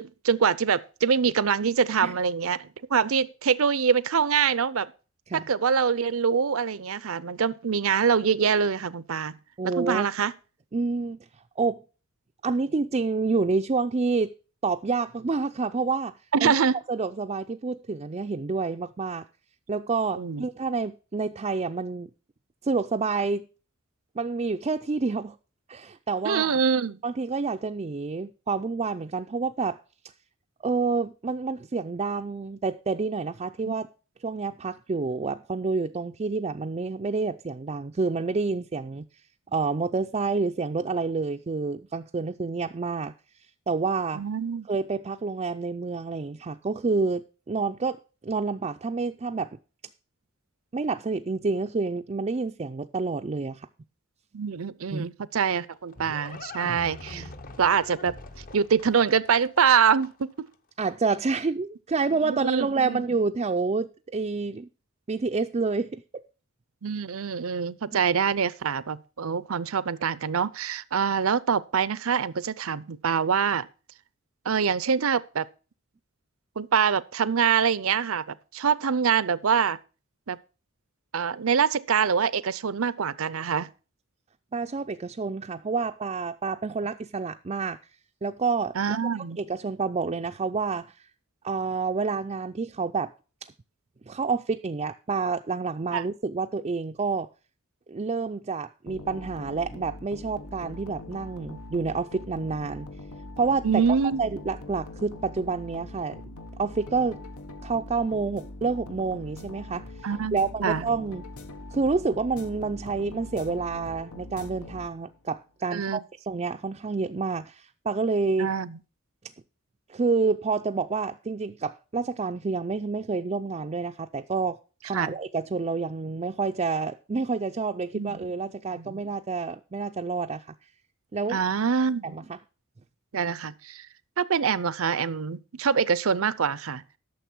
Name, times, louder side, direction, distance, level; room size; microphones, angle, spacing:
voice 1, 0.0-4.9 5.3-9.4 9.6-10.3 16.3-16.8 20.2-20.4 26.2-27.0 33.6-33.7 44.1-44.7 54.3-57.3 57.6-58.1 58.5-60.5 62.3-63.0 66.8-73.7 74.5-75.5 76.6-79.8 80.3-80.4 81.1-83.7 88.8-89.4 95.9-96.0 103.6-104.3 110.0-110.8 115.7-116.0 118.4-118.8 124.9-125.1 127.9-128.2 128.8-129.0 131.3-132.2 133.1-133.9 134.2-136.8, right 6 dB, 70° right, 0.6 m, -25 dB
voice 2, 9.6-10.1 10.7-11.2 11.6-11.8 12.4-14.3 14.6-16.1 16.4-16.5 16.9-19.3 19.7-22.1 22.6-23.4 24.2-25.4 25.7-26.6 27.0-29.8 30.6-33.9 34.2-39.0 39.5-43.1 43.7-44.2 44.7-49.5 50.7-53.7 54.9-55.1 57.1-57.3 60.8-64.7 65.1-66.2 67.9-68.0 84.5-87.8 88.2-90.9 91.4-93.1 93.4-93.5 94.1-97.3 97.9-102.9 103.4-103.8 104.2-106.2 106.6-107.2 107.6-111.2 111.7-118.5 119.9-124.6 124.8-130.5 131.1-131.4 132.0-132.4, right 4 dB, 30° right, 0.4 m, -28 dB
Livestock farm animals working animals, 55.3-60.4, left 2 dB, 40° left, 0.8 m, -43 dB
sound 1, 98.9-115.3, left 2 dB, 85° left, 1.3 m, -42 dB
12.5 x 6.7 x 4.5 m
head